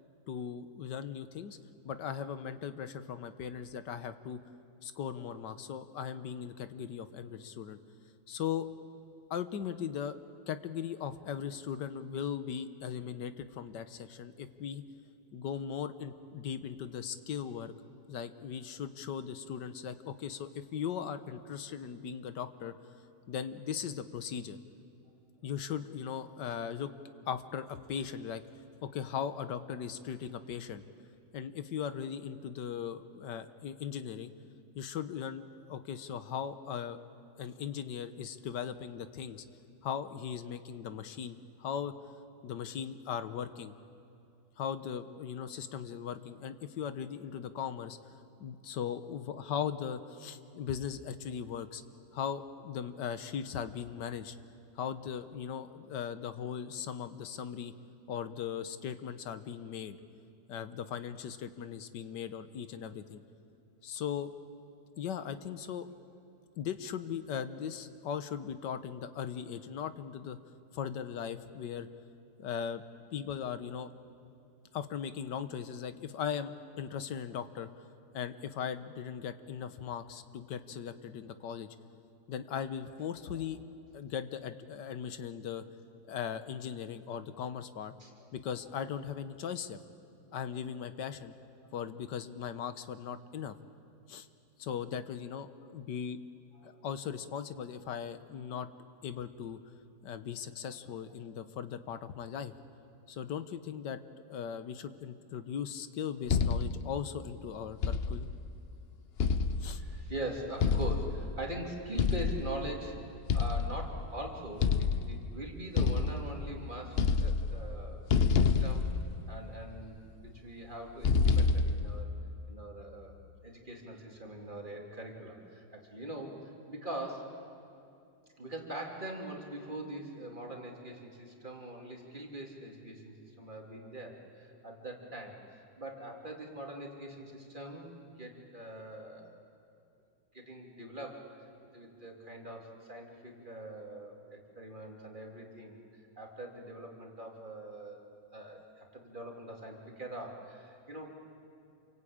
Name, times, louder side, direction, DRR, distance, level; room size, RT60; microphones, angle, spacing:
voice 1, 0.3-1.6 1.9-4.4 4.8-7.8 8.3-8.7 9.3-10.2 10.5-14.8 15.3-17.7 18.1-22.7 23.3-24.6 25.4-26.9 27.2-28.4 28.8-30.8 31.3-34.3 34.8-37.0 37.4-39.4 39.8-41.9 42.4-43.7 44.6-48.0 48.4-51.8 52.1-54.4 54.8-57.7 58.1-60.0 60.5-63.2 63.8-64.3 65.0-65.9 66.6-70.4 70.7-71.9 72.4-72.8 73.1-73.9 74.7-76.5 76.8-77.7 78.1-81.7 82.3-83.6 83.9-85.6 86.1-87.9 88.3-89.8 90.3-91.3 91.7-93.6 94.1-94.3 94.6-96.2 96.6-98.7 99.0-99.6 100.0-102.5 103.1-104.0 104.3-108.3 109.6-109.8, left 8 dB, 85° left, 11 dB, 1.6 m, -38 dB
sound 1, 106.3-106.9 107.8-108.4 109.2-110.0 110.6-111.4 112.0-112.6 113.3-114.1 114.6-115.3 115.8-116.6 116.9-117.7 118.1-119.6 121.0-122.0, left 5 dB, 50° left, 0.8 m, -28 dB
voice 2, 109.7-113.0 113.3-118.9 119.3-122.2 122.5-123.1 123.4-127.3 128.4-139.4 140.3-141.2 141.7-145.8 146.2-148.0 148.3-151.1, right 1 dB, 30° right, 0 dB, 3.1 m, -43 dB
28.5 x 23.5 x 8.7 m, 2.6 s
omnidirectional pair, 1.8 m